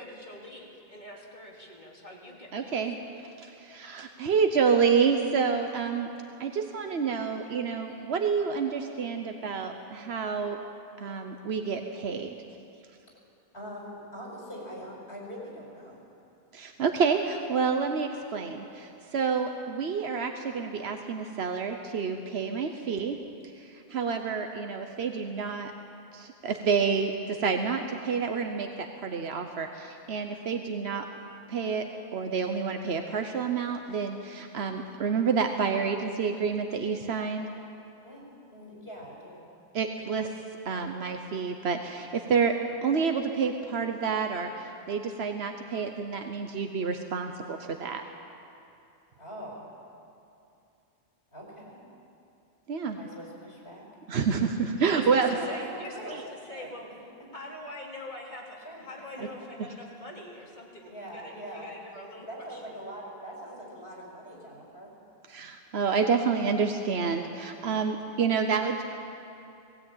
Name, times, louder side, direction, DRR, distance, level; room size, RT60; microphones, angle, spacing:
voice 1, 0.0-2.8 54.9-56.1 56.5-56.9 57.3-62.8, left 1 dB, 45° left, -3 dB, 3.4 m, -44 dB
voice 2, 2.5-3.0 3.4-6.1 6.4-10.6 11.0-12.3 16.5-23.2 23.6-25.7 26.1-31.0 31.5-31.8 32.1-37.5 39.7-40.3 40.6-42.5 42.8-44.5 44.9-48.0 52.7-53.0 54.1-55.3 65.3-68.8, right 5 dB, 85° right, 5 dB, 1.2 m, -28 dB
voice 3, 7.6-8.2 8.4-8.6 10.1-10.2 10.6-10.8 13.5-16.0 38.0-39.5 49.2-49.7 51.3-51.8 52.9-53.9 54.2-54.5 55.2-56.2 56.5-56.7 57.2-57.3 58.6-58.9 59.2-59.5 60.9-61.7 62.1-64.9, right 1 dB, 75° left, -2 dB, 5.4 m, -43 dB
19.5 x 15.5 x 8.8 m, 2.7 s
omnidirectional pair, 1.0 m